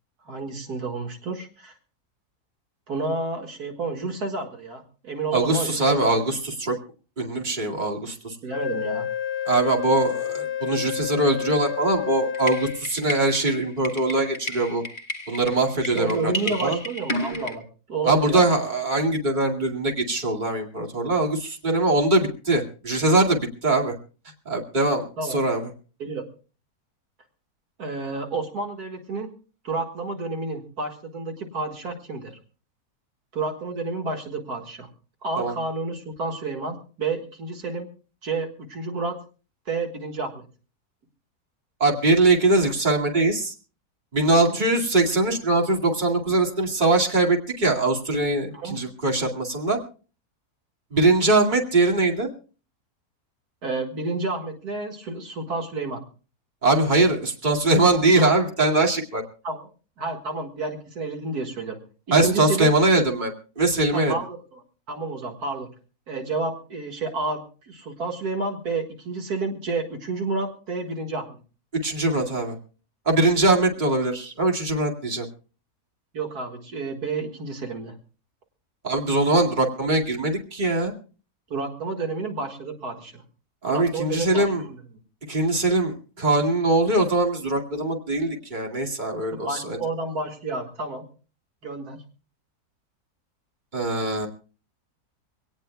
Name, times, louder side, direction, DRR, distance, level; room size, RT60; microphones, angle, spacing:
voice 1, 0.3-1.7 2.9-6.1 8.4-9.1 15.8-17.6 17.9-18.4 25.2-25.4 26.0-26.2 27.8-29.3 29.6-32.4 33.3-34.9 35.2-37.9 38.2-39.2 39.7-40.5 44.3-44.6 48.5-48.8 53.6-56.0 58.2-58.3 59.4-59.7 60.0-61.8 62.1-62.7 63.9-64.6 64.9-65.7 66.1-67.4 67.7-71.4 76.1-77.9 81.5-83.2 83.7-84.8 89.3-91.0 91.6-92.0, right 3 dB, 80° right, 4 dB, 2.3 m, -30 dB
voice 2, 5.3-6.7 7.2-8.4 9.5-14.8 15.3-16.8 18.0-23.9 24.5-25.7 35.4-35.5 41.8-43.5 44.1-49.8 50.9-52.3 56.6-59.2 62.1-64.2 71.8-72.6 73.1-75.3 78.8-80.9 83.6-84.6 85.3-89.8 93.7-94.3, right 2 dB, 30° right, 1 dB, 2.4 m, -22 dB
Wind instrument woodwind instrument, 8.5-12.9, left 9 dB, 70° left, 1.5 m, -30 dB
sound 1, 12.3-17.6, left 1 dB, 35° left, 1.7 m, -33 dB
24.5 x 18.0 x 2.3 m, 0.37 s
omnidirectional pair, 1.6 m